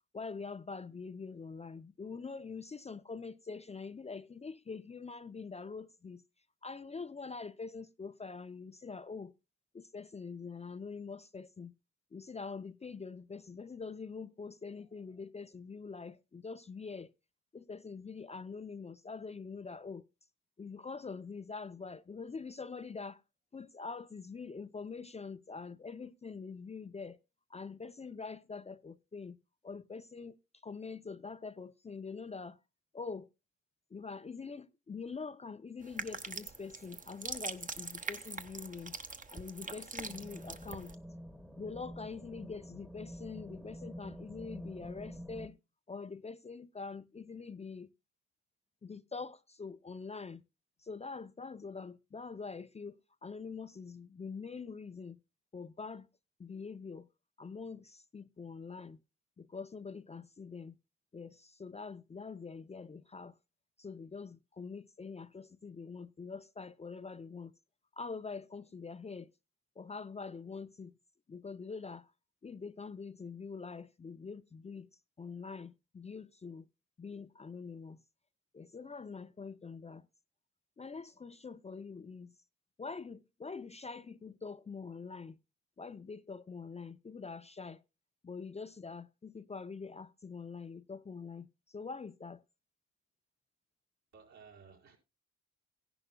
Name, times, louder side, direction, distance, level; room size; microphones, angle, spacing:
voice 1, 0.1-6.2 6.6-9.3 9.7-11.7 12.1-17.1 17.5-20.0 20.6-23.2 23.5-27.2 27.5-29.4 29.6-30.4 30.6-32.6 32.9-33.3 33.9-38.9 39.3-40.9 41.6-45.6 45.9-47.9 48.8-50.4 50.8-55.2 55.5-56.1 56.4-57.1 57.4-59.0 59.4-60.7 61.1-63.3 63.8-67.5 68.0-69.3 69.8-70.9 71.3-72.1 72.4-74.9 75.2-76.7 77.0-78.0 78.5-80.0 80.8-82.3 82.8-85.4 85.8-87.8 88.2-91.5 91.7-92.4, left 4 dB, 20° left, 0.5 m, -44 dB
sound 1, 35.8-41.0, right 4 dB, 25° right, 1.0 m, -43 dB
sound 2, 40.0-45.5, equal, 5° right, 1.2 m, -48 dB
voice 2, 94.1-95.0, right 5 dB, 70° right, 4.7 m, -56 dB
16.0 x 11.0 x 2.2 m
cardioid pair, 75°, 29 cm